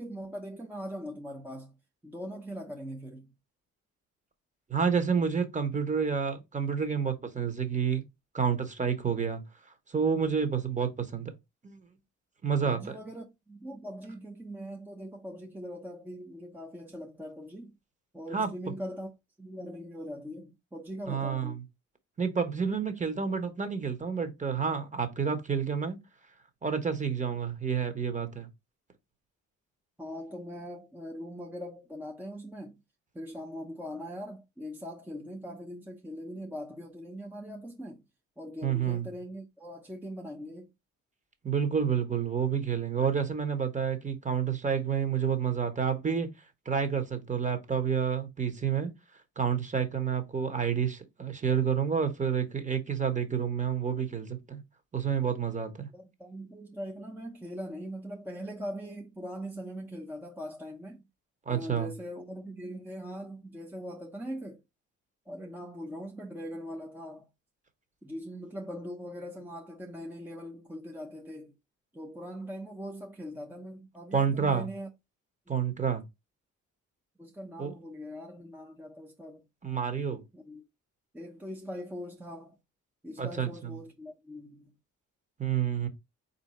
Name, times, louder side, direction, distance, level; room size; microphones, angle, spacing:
voice 1, 0.0-1.7 2.0-3.3 12.6-17.8 18.1-19.1 19.4-21.6 30.0-32.8 33.1-38.0 38.4-40.7 55.9-61.1 61.5-64.6 65.3-67.3 68.0-71.5 71.9-74.9 75.5-75.6 77.2-79.4 80.3-80.7 81.1-82.6 83.0-84.7, equal, 5° right, 0.7 m, -41 dB
voice 2, 4.7-8.0 8.3-9.4 9.9-11.3 11.6-11.8 12.4-13.0 18.3-18.5 21.1-21.6 22.2-26.0 26.6-28.5 38.6-39.1 41.4-46.3 46.6-48.9 49.4-54.6 54.9-55.9 61.5-61.9 74.1-74.7 75.5-76.0 77.6-77.7 79.6-80.2 83.2-83.7 85.4-85.9, right 7 dB, 25° right, 1.1 m, -29 dB
4.2 x 2.8 x 4.2 m
cardioid pair, 90°, 30 cm